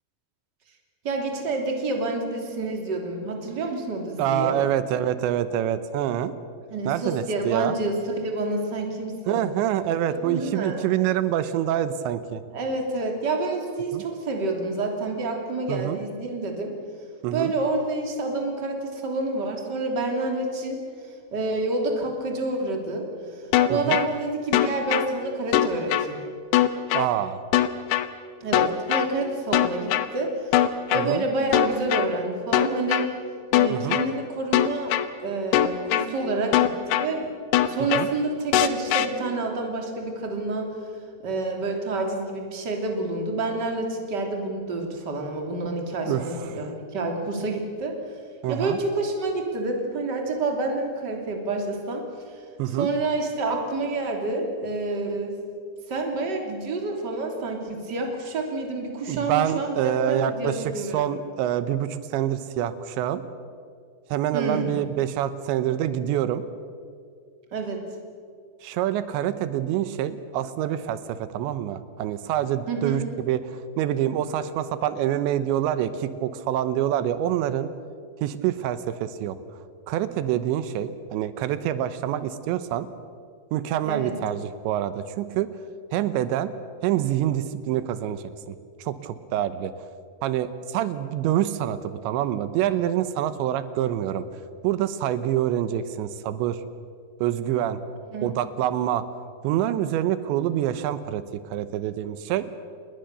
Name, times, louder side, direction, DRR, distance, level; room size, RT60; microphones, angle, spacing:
voice 1, 1.0-4.6 6.7-9.4 10.1-10.8 12.5-16.7 17.3-20.8 21.3-26.2 28.4-30.6 30.9-33.1 33.5-34.9 35.2-37.3 37.6-40.7 41.2-48.2 48.5-55.3 55.9-61.1 64.3-64.7 67.5-67.8 72.7-73.0 83.8-84.1 98.1-98.3, right 2 dB, 25° right, 2 dB, 3.0 m, -28 dB
voice 2, 4.2-6.3 6.9-7.8 9.3-12.4 13.9-14.0 15.7-16.0 17.2-17.5 23.7-24.0 26.9-27.4 31.0-31.2 33.7-34.0 38.0-38.1 46.1-46.2 48.4-48.8 52.6-52.9 59.1-60.5 60.9-63.2 64.1-66.4 68.6-77.7 78.2-79.4 79.9-82.9 83.5-85.5 85.9-86.5 86.8-89.7 90.2-94.2 94.6-96.6 97.2-97.8 98.2-99.0 99.4-102.5, right 11 dB, 85° right, 12 dB, 3.2 m, -26 dB
sound 1, 23.5-24.1 24.5-25.1 25.5-26.1 26.5-27.1 27.5-28.1 28.5-29.1 29.5-30.1 30.5-31.1 31.5-32.1 32.5-33.1 33.5-34.1 34.5-35.1 35.5-36.1 36.5-37.1 37.5-38.1 38.5-39.1, left 12 dB, 80° left, 2.9 m, -20 dB
28.5 x 21.0 x 6.8 m, 2.2 s
omnidirectional pair, 5.1 m